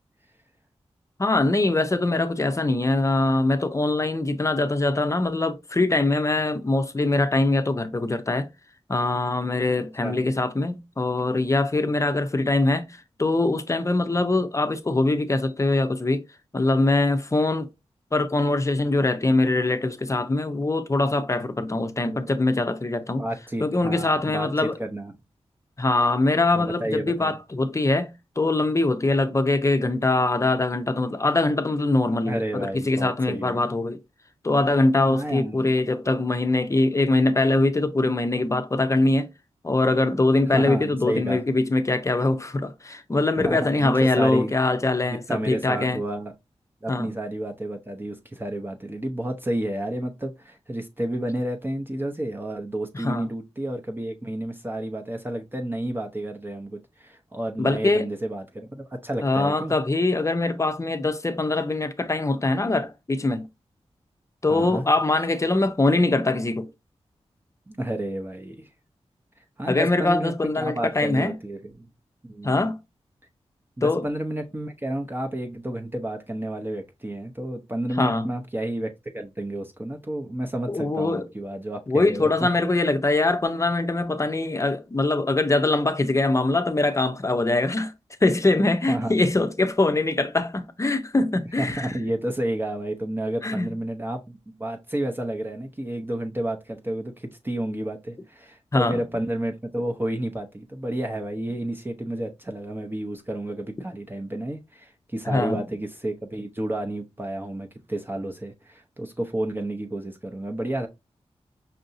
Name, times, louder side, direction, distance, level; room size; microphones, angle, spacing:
voice 1, 1.2-8.5 8.9-16.2 16.5-17.7 18.1-23.2 23.6-24.8 25.8-34.0 34.4-39.3 39.6-46.0 46.9-47.1 52.9-53.3 57.6-58.1 59.2-63.5 64.4-66.7 69.7-71.3 72.4-72.8 73.8-74.1 78.0-78.3 80.7-81.2 81.9-87.9 88.2-91.9 93.4-93.7 98.7-99.0 105.3-105.6, left 2 dB, 30° left, 0.6 m, -23 dB
voice 2, 23.2-25.1 26.5-27.4 32.2-33.6 35.1-35.7 40.5-41.4 43.4-44.5 45.1-46.3 46.8-59.7 64.5-64.9 67.7-68.7 69.6-71.9 72.3-72.7 73.8-82.5 88.9-89.3 91.6-110.9, right 1 dB, 20° right, 0.7 m, -31 dB
5.5 x 2.6 x 2.6 m
cardioid pair, 60°, 11 cm